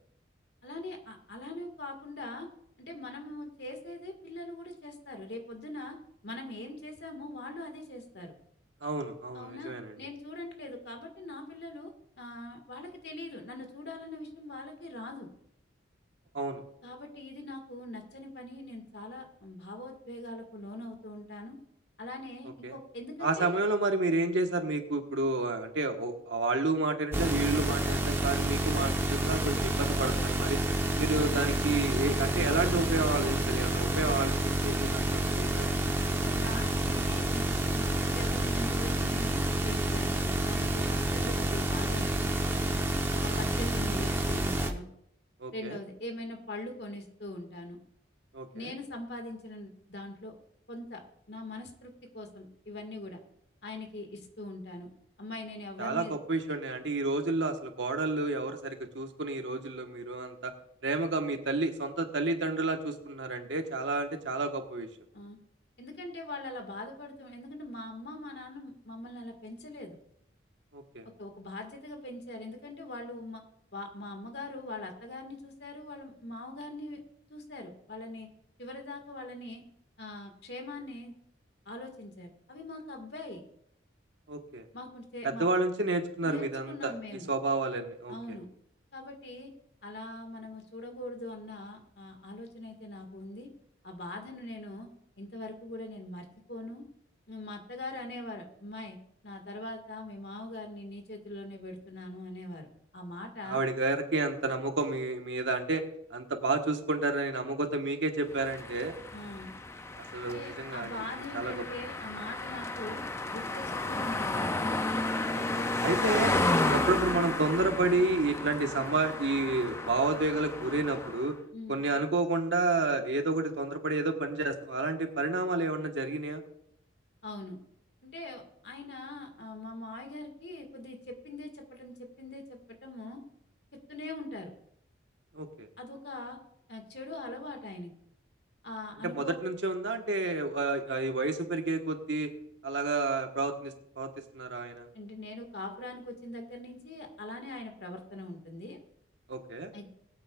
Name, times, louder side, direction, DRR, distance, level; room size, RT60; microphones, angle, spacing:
voice 1, 0.6-2.5 2.8-6.0 6.2-8.3 9.3-11.9 12.2-15.3 16.8-21.6 22.0-23.6 36.0-37.5 37.7-42.3 43.2-44.9 45.5-47.8 48.5-50.3 50.7-51.0 51.3-53.2 53.6-54.9 55.2-56.2 65.1-65.4 65.8-70.0 71.2-73.4 73.7-77.0 77.3-78.3 78.6-79.6 80.0-81.1 81.7-83.4 84.7-85.5 86.2-87.3 88.1-88.5 88.9-89.5 89.8-93.5 93.8-94.9 95.2-96.8 97.3-99.0 99.2-102.7 102.9-103.6 109.1-109.5 110.3-113.0 113.3-114.6 115.8-116.0 121.5-121.8 127.2-127.6 128.0-133.2 133.7-134.5 135.8-136.4 136.7-137.9 138.6-139.4 144.9-148.8 149.7-149.9, left 2 dB, 60° left, 4 dB, 1.9 m, -42 dB
voice 2, 8.8-9.9 16.3-16.6 22.6-22.8 23.2-30.6 31.0-35.7 43.1-43.4 45.4-45.8 48.3-48.7 55.8-60.5 60.8-64.9 70.7-71.1 84.3-84.7 85.2-86.9 87.3-88.1 103.4-105.8 106.1-108.9 110.0-110.9 111.3-111.6 115.3-116.3 116.6-121.3 121.7-126.4 135.3-135.7 139.0-142.3 142.6-144.9 149.3-149.7, right 2 dB, 75° right, 4 dB, 1.4 m, -30 dB
sound 1, 27.1-44.7, right 1 dB, 10° right, 0.9 m, -29 dB
passing cars, 108.3-121.3, left 2 dB, 15° left, 0.4 m, -33 dB
21.0 x 8.6 x 2.4 m, 0.73 s
head